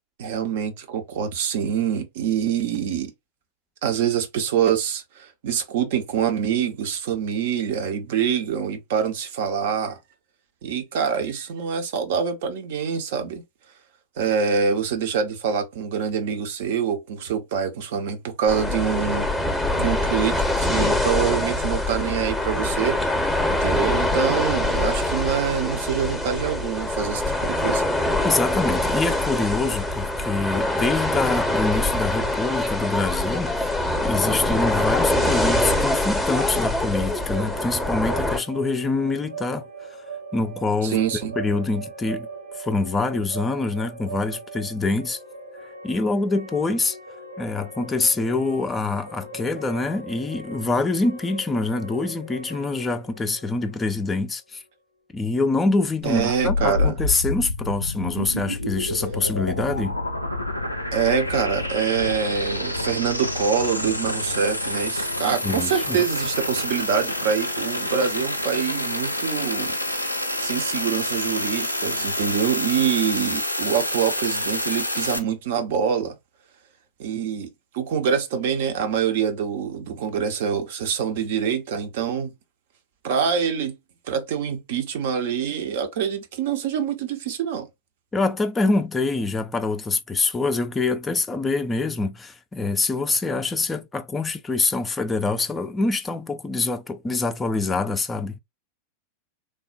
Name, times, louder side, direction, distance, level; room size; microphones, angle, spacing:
voice 1, 0.2-3.1 3.8-10.0 10.6-13.4 14.2-19.3 19.7-23.0 23.5-27.8 40.8-41.4 56.0-57.0 60.9-69.8 70.4-76.2 77.0-82.3 83.0-83.8 84.1-87.7, right 7 dB, 55° right, 0.6 m, -25 dB
sound 1, 18.5-38.4, left 1 dB, ahead, 0.7 m, -24 dB
voice 2, 28.2-39.7 40.3-41.0 41.4-42.3 42.5-45.2 45.8-47.0 47.4-54.6 55.1-60.0 65.4-66.0 88.1-98.4, left 3 dB, 15° left, 0.3 m, -25 dB
sound 2, 36.8-54.6, right 3 dB, 80° right, 1.1 m, -40 dB
sound 3, 56.0-75.2, left 1 dB, 90° left, 0.4 m, -28 dB
3.2 x 2.1 x 2.4 m
figure-of-eight pair, 90°, 0 cm